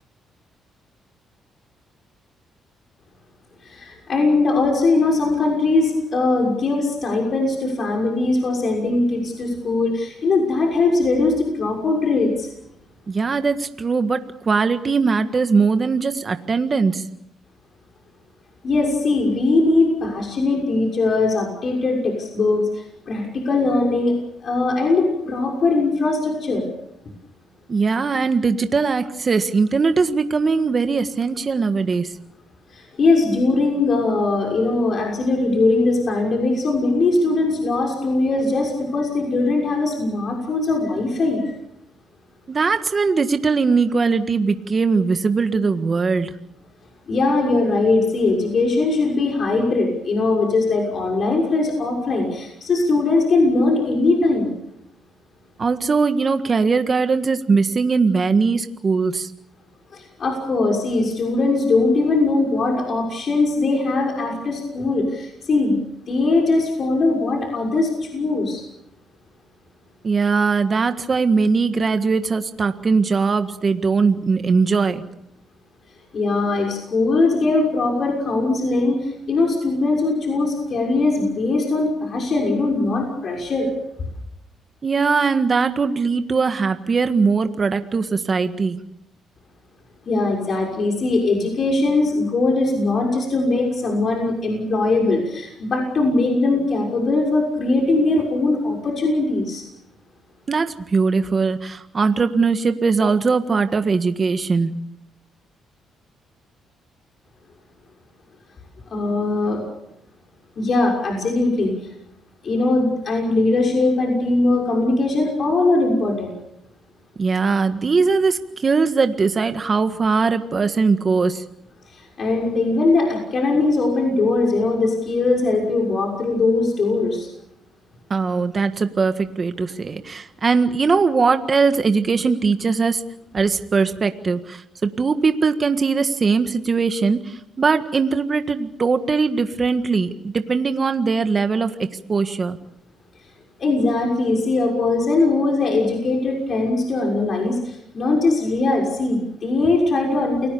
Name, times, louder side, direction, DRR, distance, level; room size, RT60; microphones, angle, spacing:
voice 1, 3.6-12.5 18.6-24.2 24.4-26.7 32.7-41.6 47.1-54.5 59.9-65.8 66.1-68.6 76.1-83.7 90.1-99.6 108.9-109.6 110.6-111.7 112.4-116.3 121.9-127.3 143.6-150.5, left 3 dB, 50° left, 1 dB, 6.2 m, -20 dB
voice 2, 13.1-17.0 27.7-32.1 42.5-46.3 55.6-59.3 70.0-75.0 84.8-88.8 100.5-104.7 117.2-121.4 128.1-133.0 133.3-141.7 142.1-142.6, right 4 dB, 35° right, 8 dB, 1.6 m, -20 dB
29.0 x 19.5 x 7.0 m, 0.79 s
cardioid pair, 90°, 0 cm